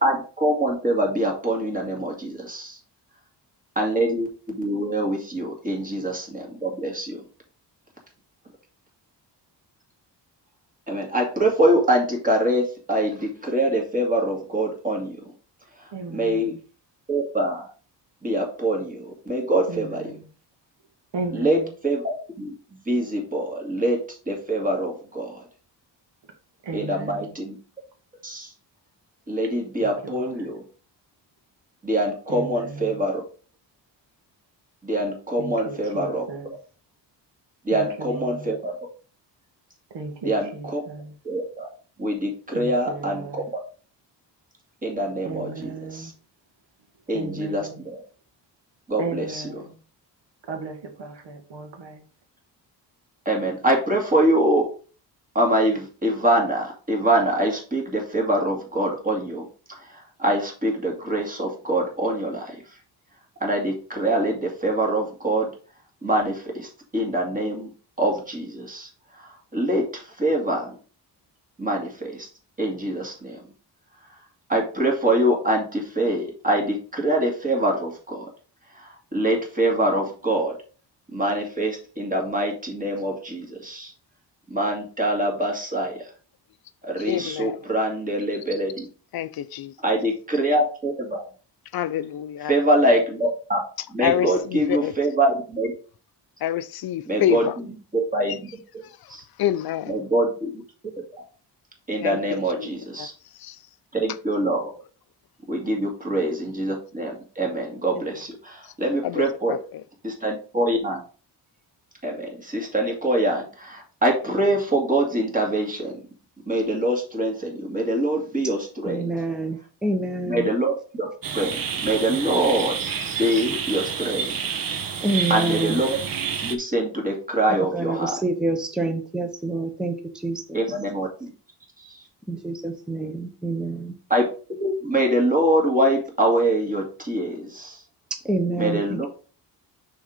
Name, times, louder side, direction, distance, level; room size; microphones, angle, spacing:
voice 1, 0.0-2.8 3.8-7.2 10.9-15.2 16.1-16.6 17.1-17.7 18.2-20.0 21.3-21.6 21.8-22.5 22.9-25.4 26.7-27.6 28.2-28.5 29.3-30.6 31.8-33.2 34.8-36.2 37.6-38.7 40.3-40.8 41.2-41.7 42.0-43.2 44.8-46.1 47.1-48.0 48.9-49.4 53.3-54.7 55.3-62.6 63.4-65.5 66.0-67.7 68.0-70.8 71.6-72.3 72.6-73.4 74.5-78.2 78.7-80.6 81.1-83.9 84.5-86.1 86.8-88.9 89.8-91.2 92.5-93.6 93.9-95.7 97.1-97.5 97.9-98.4 99.1-99.2 99.9-100.5 101.2-101.3 101.9-103.1 103.9-104.7 105.5-109.5 110.0-111.0 112.0-116.1 116.5-119.0 120.3-121.1 121.3-122.8 123.2-124.4 125.3-125.9 126.6-128.1 130.5-131.3 131.8-132.0 134.1-134.3 134.6-137.8 138.6-139.1, right 1 dB, 20° right, 2.1 m, -24 dB
voice 2, 15.9-16.6 19.7-20.3 21.1-21.7 26.6-27.4 29.8-30.5 32.3-33.0 35.4-36.5 37.7-38.6 39.9-41.1 42.5-43.5 45.2-46.1 47.1-47.9 49.0-49.8 50.5-52.0, right 3 dB, 80° right, 1.9 m, -35 dB
voice 3, 87.0-87.6 89.1-89.7 91.7-92.5 94.0-94.9 96.4-97.5 98.3-98.4 98.8-100.1 102.0-102.7 103.0-103.6 105.6-105.8 107.9-108.0 108.6-108.7 109.0-109.8, left 11 dB, 60° left, 0.5 m, -28 dB
voice 4, 118.8-120.5 125.0-125.8 127.7-130.6 132.3-134.0 138.1-139.1, right 2 dB, ahead, 0.7 m, -27 dB
sound 1, 121.2-126.6, right 7 dB, 55° right, 0.9 m, -29 dB
6.2 x 3.8 x 4.9 m
wide cardioid pair, 135°, 42 cm